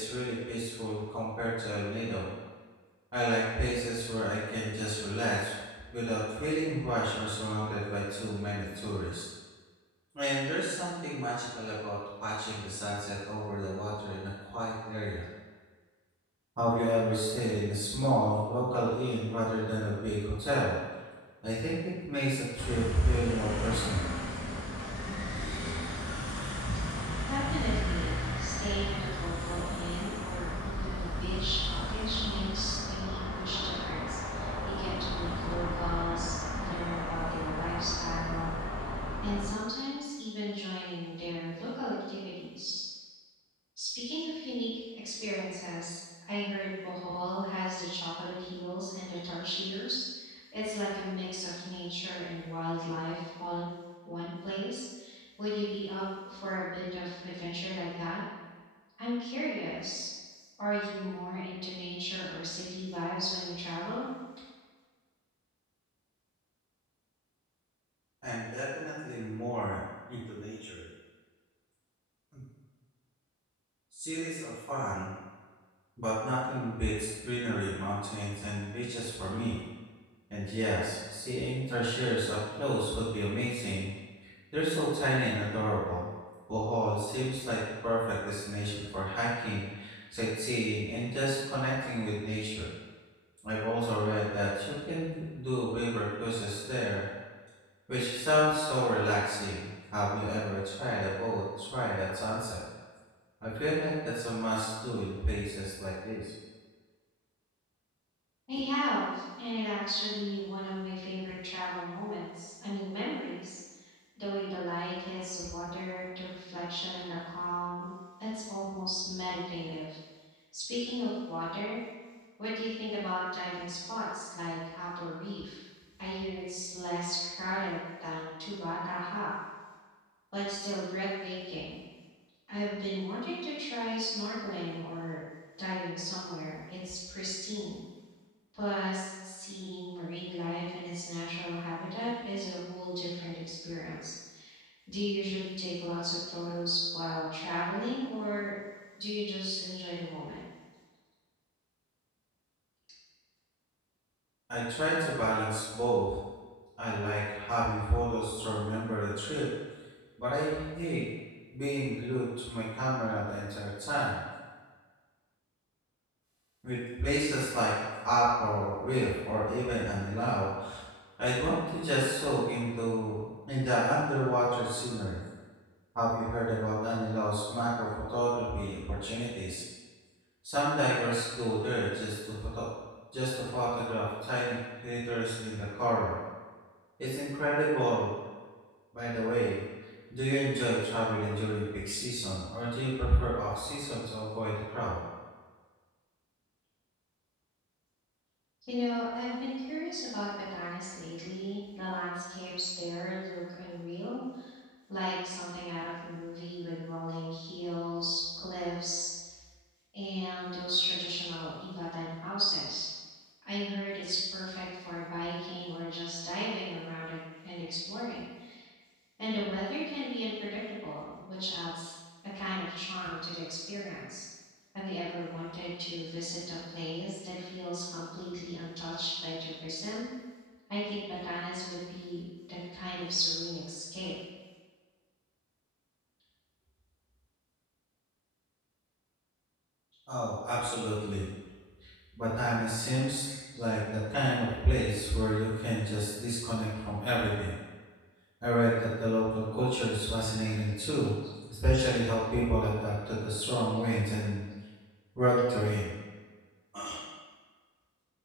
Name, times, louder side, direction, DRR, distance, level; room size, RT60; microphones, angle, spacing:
voice 1, 0.0-2.3 3.1-5.6 5.9-9.3 10.1-15.2 16.6-20.8 21.4-21.7 22.1-24.1 68.2-69.8 70.1-70.8 74.0-75.1 76.0-79.5 80.3-83.9 84.5-86.0 86.5-92.7 93.4-97.0 97.9-102.6 103.4-106.3 154.5-156.1 156.8-159.5 160.2-161.0 161.5-164.2 166.6-167.7 168.0-170.8 171.2-175.2 175.9-179.6 180.4-182.7 183.1-186.2 187.0-188.1 188.9-189.6 190.1-195.0 240.1-241.2 241.8-241.9 242.2-247.5 248.4-251.1 251.5-254.4 255.1-255.9 256.7-257.0, right 1 dB, 25° right, -12 dB, 1.0 m, -31 dB
sound 1, 22.6-39.5, left 1 dB, 55° left, 0.5 m, -34 dB
voice 2, 27.3-38.5 39.2-42.8 43.8-53.6 54.0-58.2 59.0-60.1 60.6-64.1 108.5-117.9 118.2-120.0 120.5-121.8 122.4-125.7 126.0-129.3 130.3-131.8 132.5-135.2 135.6-137.8 138.5-148.5 149.0-150.4 198.7-204.6 204.9-209.1 209.9-212.9 213.4-217.2 217.4-218.7 219.2-221.9 222.3-224.3 224.7-230.1 230.7-234.1 243.5-243.6, equal, 20° left, -12 dB, 1.1 m, -36 dB
2.6 x 2.0 x 2.2 m, 1.4 s
head